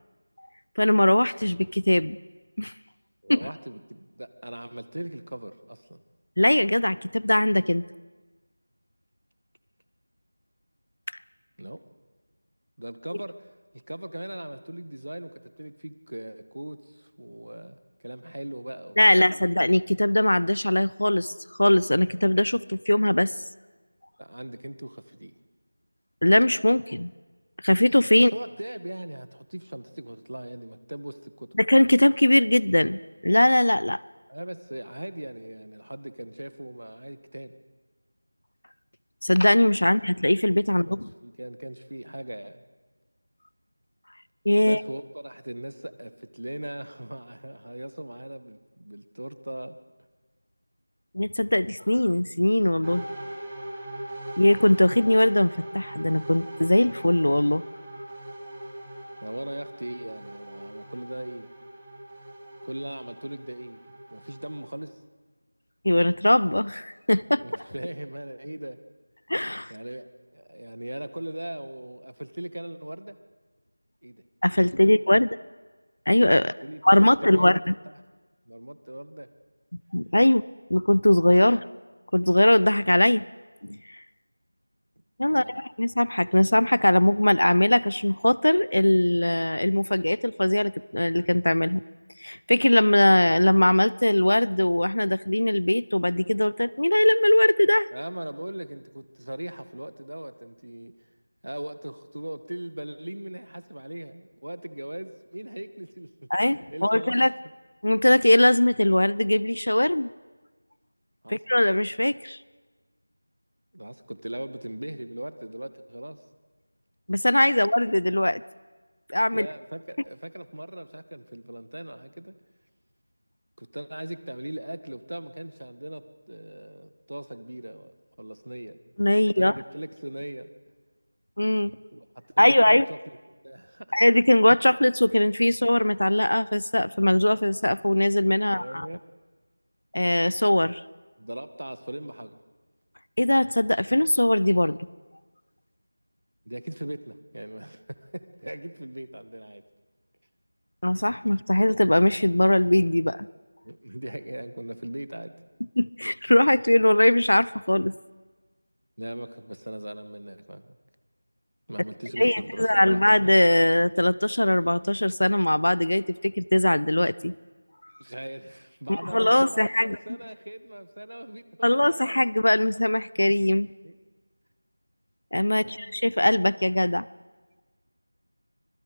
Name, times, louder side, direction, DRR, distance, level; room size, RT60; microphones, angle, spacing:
voice 1, 0.8-2.2 2.6-2.7 3.3-3.5 6.4-7.9 19.0-21.3 21.6-23.3 26.2-27.1 27.6-28.3 31.6-34.0 39.2-41.1 44.4-44.8 51.1-53.1 54.4-57.6 65.8-67.4 69.3-69.7 74.4-75.3 76.1-76.5 76.8-77.7 79.9-80.4 80.7-81.6 82.1-83.2 83.6-83.8 85.2-91.8 92.2-97.9 106.3-107.3 107.8-110.1 111.3-112.4 117.1-118.4 119.1-119.5 129.0-129.5 131.4-131.7 132.4-132.9 133.9-138.9 139.9-140.8 143.2-144.8 150.8-153.3 155.8-157.9 162.2-167.3 168.9-170.0 171.6-173.7 175.3-177.0, left 1 dB, 70° left, 20 dB, 0.7 m, -21 dB
voice 2, 3.2-6.0 11.6-11.8 12.8-13.5 13.9-19.3 24.2-25.3 28.2-31.5 34.3-37.5 40.7-42.6 44.6-49.8 59.2-61.5 62.6-63.8 64.1-65.0 67.4-68.8 69.7-73.2 74.0-74.2 74.8-75.0 76.6-76.8 77.2-77.9 78.5-79.3 85.3-85.6 97.9-100.9 101.4-106.1 106.4-107.3 111.2-111.4 113.7-116.2 117.5-117.6 119.3-122.4 123.6-127.9 128.2-128.8 129.2-130.5 131.6-133.2 133.4-133.9 138.4-139.0 141.2-142.4 146.5-149.6 153.6-155.3 159.0-160.8 161.7-163.2 168.0-172.2 173.8-174.0 175.5-176.0, right 1 dB, 75° right, 12 dB, 1.9 m, -39 dB
sound 1, 52.8-64.6, right 1 dB, 10° right, 2.7 m, -40 dB
25.0 x 19.5 x 8.2 m, 1.3 s
figure-of-eight pair, 175°, 0 cm